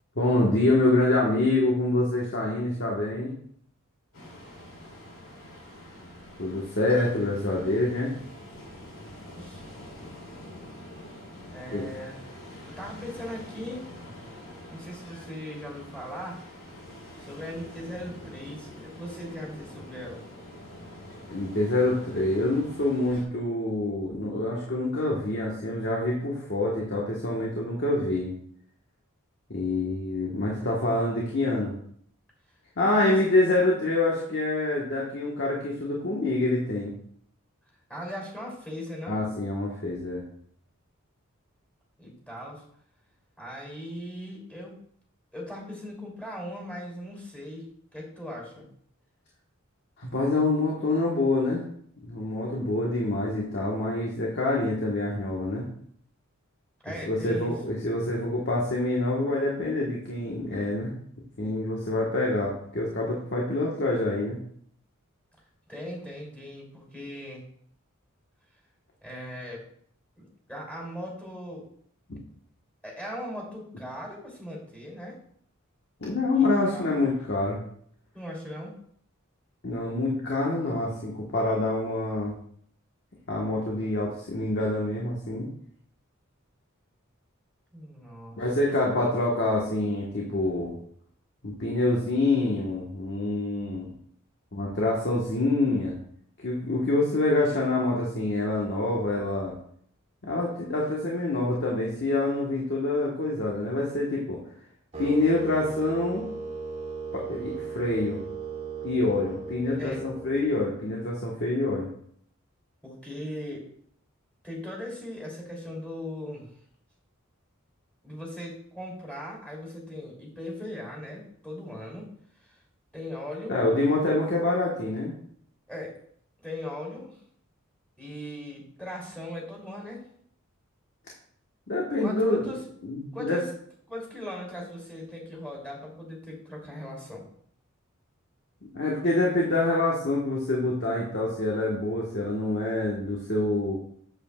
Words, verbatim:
Bom dia, meu grande amigo. Como você está indo? Está bem? Tudo certo, graças a Deus, né? É, eu tava pensando aqui, não sei se você já ouviu falar, sobre a N T zero três. O que você tem a dizer sobre ela? M T zero três, eu não sou muito. não- Eu acho que eu nunca vi assim, eu já vi por foto e tal, pessoalmente eu nunca vi. E... Mas tu tá falando de que ano? Ah, M T zero três, eu acho que é daqui um cara que estuda comigo, ele tem. Ah, eu acho que é uma phaser, Ah, não? sim, é uma fez, é. E tal. Aí eu, eu tava pensando em comprar uma, mas eu não sei. O que é que tu acha? Rapaz, é uma motona boa, né? Uma moto boa demais e tal, mas é carinha também as novas, né? E se É, você tem for, isso. e se você for comprar semi-nova, vai depender de quem é, né? De quem você vai pegar. Porque os cabos fazem pilantragem aí, né? Tem, tem, tem, porque é, a, a moto é é uma moto cara para se manter, né? Não, E mas acho que não é tal. muito caro. Não acha não? Não, muito caro não, assim, comparado a uma a moto de alta cilindrada mesmo, assim. Vai ser Nossa. caro pra trocar, assim, tipo, um pneuzinho, um, uma traçãozinha. Que, o o que você vai gastar na moto, assim, ela nova, ela. Ela te- até semi-nova também, se ela não vir toda coisada, né? Vai ser tipo, pneu, tração pa- e freio e óleo. Pneu, É, tração, freio e óleo. Pneu, tração, freio e óleo. porque tem toda esse, essa questão do de você comprar, aí você tem I P V A, né? Todo ano. Tem É, óleo, o de moto é bom que é baratinho, né? é, tem óleo e tração é todo ano, né? Depende Quantos, do. quantos, quantos, Dep- quantos quilômetros você tem que rodar para poder ter que trocar a relação? É porque depende da relação que você botar e tal, se ela é boa, se ela não é do seu.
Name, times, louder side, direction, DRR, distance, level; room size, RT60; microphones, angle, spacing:
voice 1, 0.1-3.3 6.4-8.1 11.7-11.9 21.3-28.3 29.5-31.7 32.8-36.9 39.1-40.2 50.0-51.6 52.0-55.7 57.0-60.9 61.4-64.4 72.1-72.2 76.0-77.6 79.6-82.3 83.3-85.5 88.4-90.7 91.4-93.9 94.5-96.0 96.4-99.6 100.2-104.4 105.0-106.3 107.1-108.2 108.8-111.9 123.5-125.1 131.7-132.5 132.8-133.4 138.7-143.8, left 2 dB, 55° left, -3 dB, 1.4 m, -26 dB
Ocean, 4.1-23.3, left 1 dB, 75° left, 2.8 m, -45 dB
voice 2, 11.5-12.2 12.7-13.8 14.7-16.4 17.2-20.2 32.9-33.2 37.9-39.2 42.0-42.6 43.4-44.8 45.3-48.6 56.8-57.5 65.7-67.4 69.0-69.6 70.2-70.3 70.5-71.7 72.8-75.2 76.3-77.0 78.1-78.8 87.7-88.4 88.9-89.0 109.8-110.0 112.8-113.6 114.4-116.5 118.0-122.1 122.4-122.6 122.9-123.5 125.7-125.9 126.4-127.2 128.0-130.0 132.0-132.6 133.1-133.5 133.9-137.3, left 1 dB, 5° left, -2 dB, 3.0 m, -39 dB
sound 1, 104.9-111.0, right 4 dB, 30° right, 1.3 m, -36 dB
8.0 x 7.8 x 2.4 m, 0.64 s
head